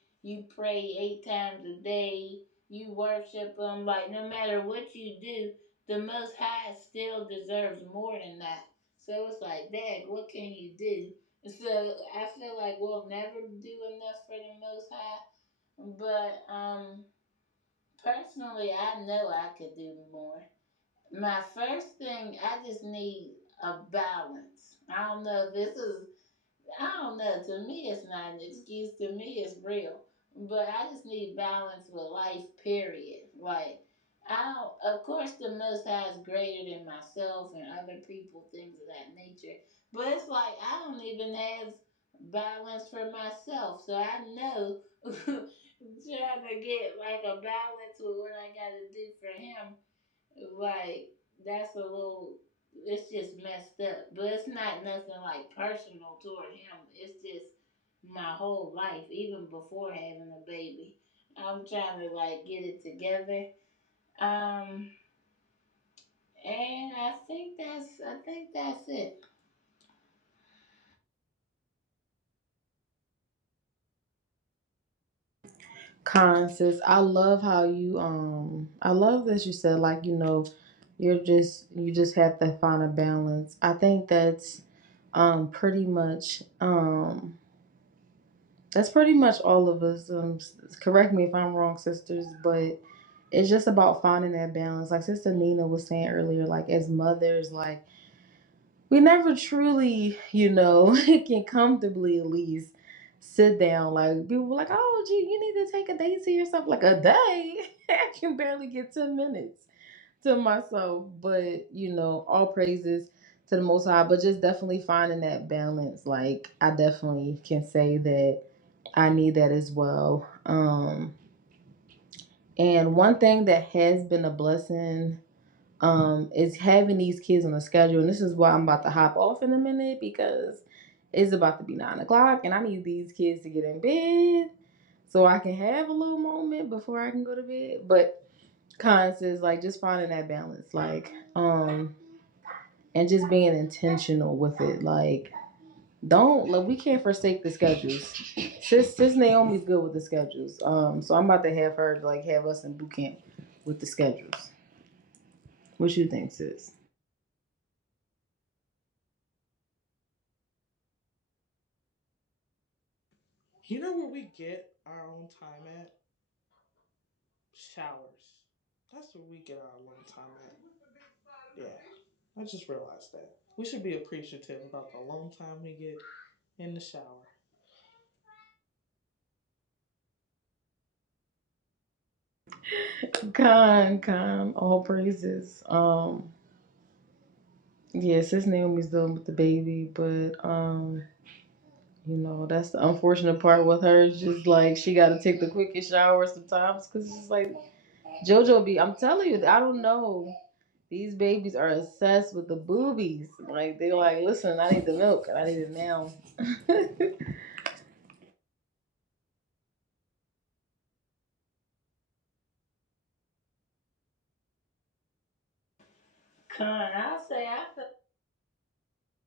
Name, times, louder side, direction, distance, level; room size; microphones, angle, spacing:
voice 1, 0.2-2.4 2.7-5.5 5.9-8.6 9.1-11.1 11.4-15.2 15.8-17.0 18.0-20.4 21.1-24.5 24.9-26.0 26.7-30.0 30.3-33.8 34.2-39.6 39.9-41.8 42.2-44.8 45.0-49.7 50.4-51.0 51.4-52.4 52.7-57.4 58.0-60.9 61.4-63.5 64.1-64.9 66.4-69.1 216.5-217.8, left 1 dB, 40° left, 2.0 m, -35 dB
voice 2, 75.6-80.5 81.0-84.6 85.1-87.3 88.7-90.5 90.8-92.9 93.3-97.8 98.9-103.0 103.3-109.5 109.8-110.0 110.2-113.0 113.5-118.4 118.9-121.1 122.6-125.2 125.8-130.5 131.1-134.5 135.1-138.1 138.8-142.2 142.4-142.7 142.9-145.5 146.0-153.2 153.7-154.5 155.8-156.5 182.6-186.3 187.9-191.4 192.1-197.7 198.0-200.4 200.9-207.7, right 4 dB, 45° right, 0.4 m, -24 dB
voice 3, 163.6-165.9 167.5-168.4 168.9-172.0 172.4-176.3 176.6-177.3 177.7-178.5, left 2 dB, 65° left, 1.0 m, -42 dB
5.5 x 5.0 x 3.6 m
head